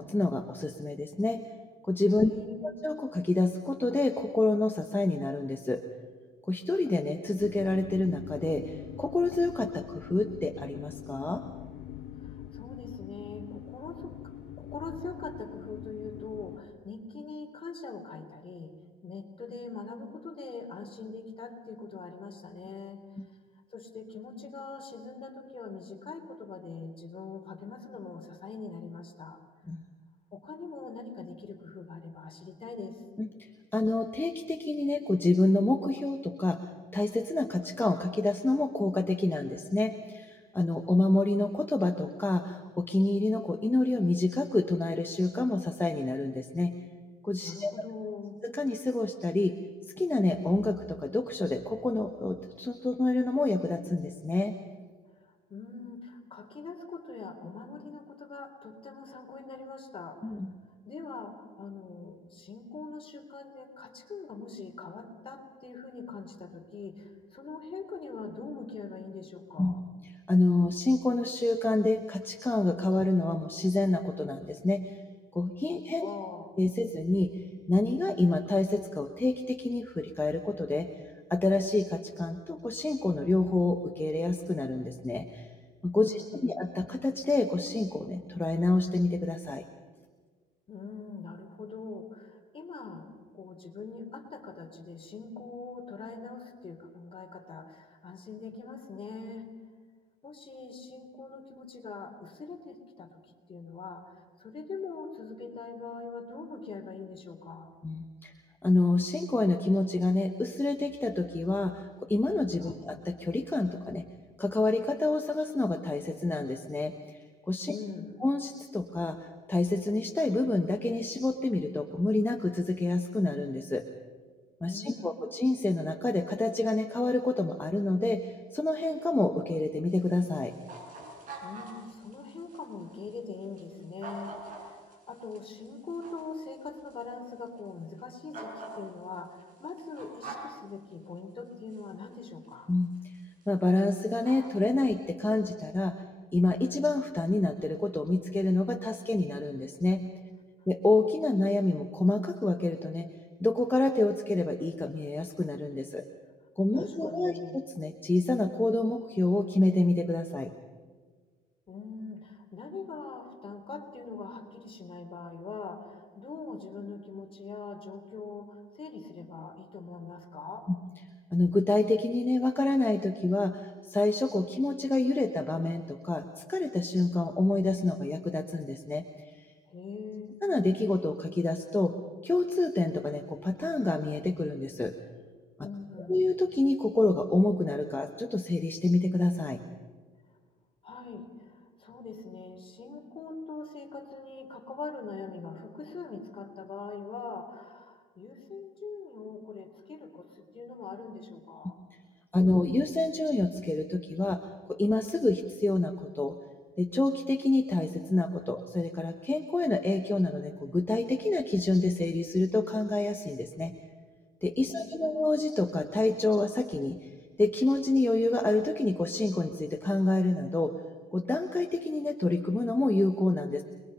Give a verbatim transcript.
つのがおすすめですね。こう自分の気持ちをこう書き出すことで心の支えになるんです。こう一人でね、続けられてる中で、心強かった工夫ってありますか？そうですね。心づか心強かった工夫というと、日記に感謝を書いたり、ネットで学ぶことで安心できたっていうことはありましたね。そして気持ちが沈んだ時は短い言葉で自分を励ますのも支えになりました。うん。他にも何かできる工夫があれば知りたいです。うん、あの、定期的にね、こう自分の目標とか、大切な価値観を書き出すのも効果的なんですね。あの、お守りの言葉とか、お気に入りのこう祈りを短く唱える習慣も支えになるんですね。こう自然なるほど。静かに過ごしたり、好きなね、音楽とか読書で心を整えるのも役立つんですね。うーん、書き出すことやお守りの言葉、とっても参考になりました。うん。では、あの、信仰の習慣で価値観がもし変わったっていうふうに感じたとき、その変化にはどう向き合えばいいんでしょううん。か？あの、信仰の習慣で価値観が変わるのはもう自然なことなんですね。こう、ひ変にはあ、否定せずに、何が今大切かを定期的に振り返ることで、新しい価値観とこう信仰の両方を受け入れやすくなるんですね。ご自身に合った形でこう信仰をね、捉え直してみてください。うーん、なるほど。今、こう自分に合った形で信仰を捉え直すっていう考え方、安心できますね。もし信仰の気持ちが薄れてきた時っていうのは、それでも続けたい場合はどう向き合えばいいんでしょうか？うん。あの、信仰への気持ちがね、薄れてきたときは、こう今の自分に合った距離感とかね、関わり方を探すのが大切なんですね。こう信仰のうん。本質とか、大切にしたい部分だけに絞ってみると、こう無理なく続けやすくなるんです。まあ、うー信仰はこうん。人生の中で形がね、変わることもあるので、その変化も受け入れてみてください。うーん、その変化も受け入れていいんですね。あと、信仰と生活のバランスがこう難しい時期っていうのは、まず意識すべきポイントっていうのは何でしょうか？うん。まあ、バランスがね、取れないって感じたら、今一番負担になっていることを見つけるのが助けになるんですね。で、大きな悩みも細かく分けるとね、どこから手をつければいいか見えやすくなるんです。こうまず確かは一に。つね、小さな行動目標を決めてみてください。うーん、何が負担かっていうのがはっきりしない場合は、どう自分の気持ちや状況を整理すればいいと思いますか？あの具体的にね、わからないときは、最初こう気持ちが揺れた場面とか、疲れた瞬間を思い出すのが役立つんですね。へえ、小さな出来事を書き出すと、共通点とかね、こうパターンが見えてくるんです。あ、うんうん。どういう時に心が重くなるか、ちょっと整理してみてください。はい、そうですね。信仰と生活に関わる悩みが複数見つかった場合は、優先順位をこれつけるコツっていうのもあるんでしょうか？あの、優先順位をつけるときは、こう今すぐ必要なこと、で、長期的に大切なこと、それから健康への影響などで、こう具体的な基準で整理すると考えやすいんですね。で、急ぎの用事とか体調は先に、で、気持ちに余裕があるときにこう進行について考えるなど、こう段階的にね、取り組むのも有効なんです。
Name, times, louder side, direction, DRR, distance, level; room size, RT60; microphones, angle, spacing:
voice 1, 0.0-1.4 1.8-2.3 2.8-5.8 6.5-11.4 23.2-23.3 29.7-29.8 33.2-33.3 33.7-36.6 36.9-46.7 47.2-47.7 48.4-49.6 50.0-54.6 60.2-60.5 69.6-69.8 70.0-75.0 75.3-76.1 76.6-80.9 81.3-85.5 85.8-89.6 107.8-108.3 108.6-114.1 114.4-117.7 118.2-123.9 124.6-130.5 142.7-142.9 143.5-146.0 146.3-150.0 150.7-153.1 153.4-156.0 156.6-160.5 170.7-170.8 171.3-179.5 180.4-182.0 182.2-184.9 186.1-189.6 202.3-204.4 204.7-206.4 206.8-213.8 214.4-220.8 221.1-223.6, left 2 dB, 10° left, 3 dB, 1.2 m, -28 dB
voice 2, 2.2-2.8 12.2-18.7 19.0-23.0 23.7-29.4 30.3-33.0 47.4-48.4 55.2-60.4 60.7-69.8 76.0-76.5 86.0-86.5 90.7-93.1 93.3-99.5 100.2-103.2 103.5-107.7 112.6-112.7 117.7-118.2 124.7-125.4 131.4-142.7 156.7-157.6 161.7-170.7 179.7-180.4 185.6-186.2 190.3-190.4 190.8-201.8 214.7-215.2, left 4 dB, 30° left, 3 dB, 3.8 m, -42 dB
sound 1, 7.4-16.6, left 11 dB, 80° left, 1.4 m, -43 dB
Geese walking & honking, 129.9-137.0 137.5-137.6 138.3-140.6 141.7-141.8 142.4-142.5 143.0-143.2 143.4-143.7 143.9-144.7, right 2 dB, 50° right, 7.5 m, -45 dB
30.0 x 22.0 x 5.6 m, 1.5 s
cardioid pair, 110°, 17 cm